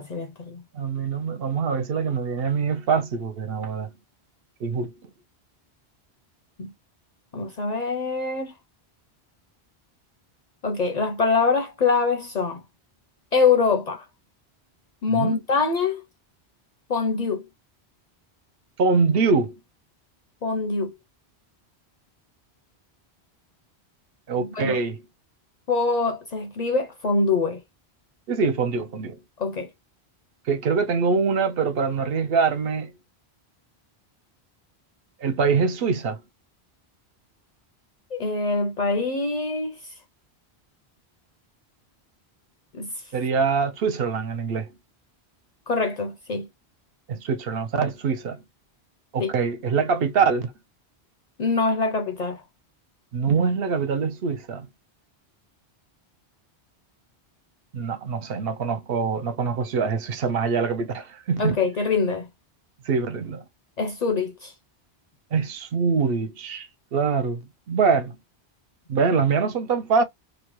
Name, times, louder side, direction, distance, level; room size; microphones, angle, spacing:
voice 1, 0.0-0.6 6.6-6.7 7.3-8.5 10.6-12.6 13.3-14.1 15.0-16.0 16.9-17.4 20.4-20.9 24.3-24.8 25.7-27.6 29.4-29.7 38.1-39.9 42.7-42.9 45.7-46.5 49.2-49.3 51.4-52.4 61.4-62.3 63.8-64.5, left 4 dB, 50° left, 0.5 m, -24 dB
voice 2, 0.7-3.9 4.6-4.9 15.1-15.4 18.8-19.5 24.3-25.0 28.3-29.2 30.5-32.9 35.2-36.2 43.1-44.7 47.1-48.4 49.1-50.5 53.1-54.7 57.7-61.6 62.8-63.4 65.3-67.4 67.7-68.2 68.9-70.0, right 5 dB, 65° right, 0.7 m, -24 dB
3.1 x 2.1 x 2.9 m
omnidirectional pair, 1.1 m